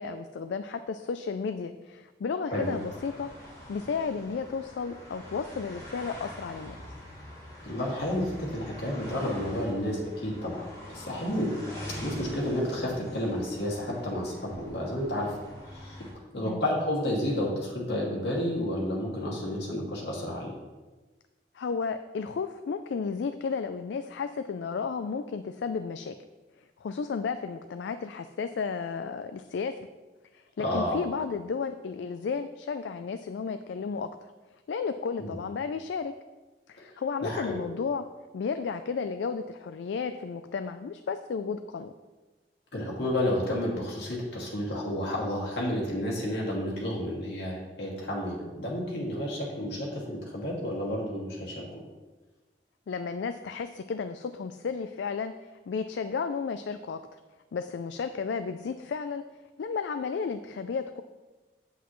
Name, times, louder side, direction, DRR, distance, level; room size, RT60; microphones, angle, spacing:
voice 1, 0.0-3.3 3.7-6.8 16.4-16.6 21.5-26.1 26.8-29.7 30.3-34.3 34.7-36.1 36.7-38.1 38.3-41.9 52.9-55.3 55.7-57.2 57.5-59.2 59.6-61.0, left 5 dB, 85° left, 9 dB, 0.3 m, -33 dB
sound 1, 2.6-16.1, equal, 20° left, 2.8 m, -44 dB
voice 2, 7.6-11.6 12.0-15.3 15.7-16.0 16.3-20.5 30.6-31.0 35.2-35.3 36.8-37.6 42.7-51.8, left 1 dB, 70° left, -4 dB, 2.3 m, -31 dB
8.0 x 8.0 x 3.1 m, 1.2 s
head